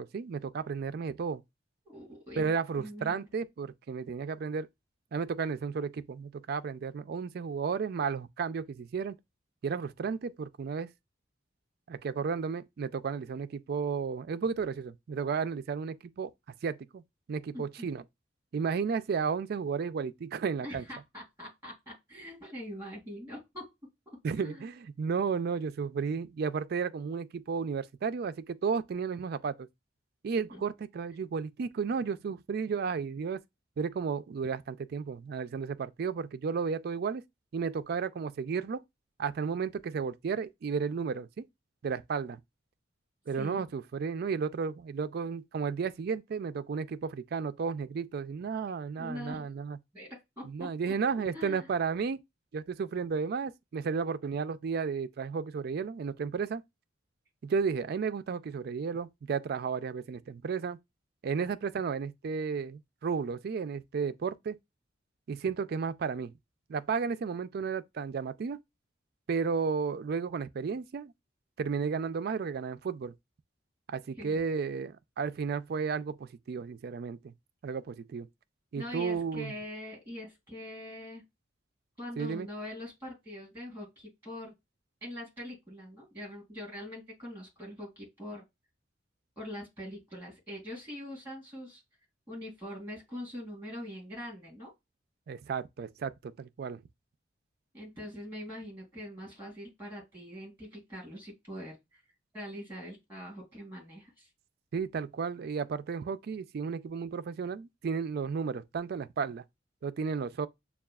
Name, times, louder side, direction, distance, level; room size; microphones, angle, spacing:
voice 1, 0.0-1.4 2.4-4.7 5.1-9.1 9.6-10.9 11.9-16.3 16.6-17.0 17.3-18.0 18.5-20.8 24.2-29.7 30.2-33.4 33.8-37.2 37.5-38.8 39.2-41.4 41.8-42.4 43.3-49.8 50.4-52.2 52.5-56.6 57.4-60.8 61.2-64.6 65.3-66.3 66.7-68.6 69.3-71.1 71.6-73.1 73.9-77.3 77.6-78.3 78.7-79.5 82.2-82.5 95.3-96.8 104.7-109.4 109.8-110.5, right 5 dB, 55° right, 0.3 m, -33 dB
voice 2, 1.8-2.5 2.8-3.2 17.5-17.9 20.6-23.7 24.1-24.7 30.5-30.6 43.3-43.6 49.0-49.5 49.9-51.7 74.2-74.5 78.7-81.2 82.0-84.5 85.0-88.4 89.4-91.8 92.3-94.7 97.7-101.7 102.3-104.3, left 1 dB, 10° right, 3.0 m, -43 dB
6.5 x 2.3 x 2.3 m
head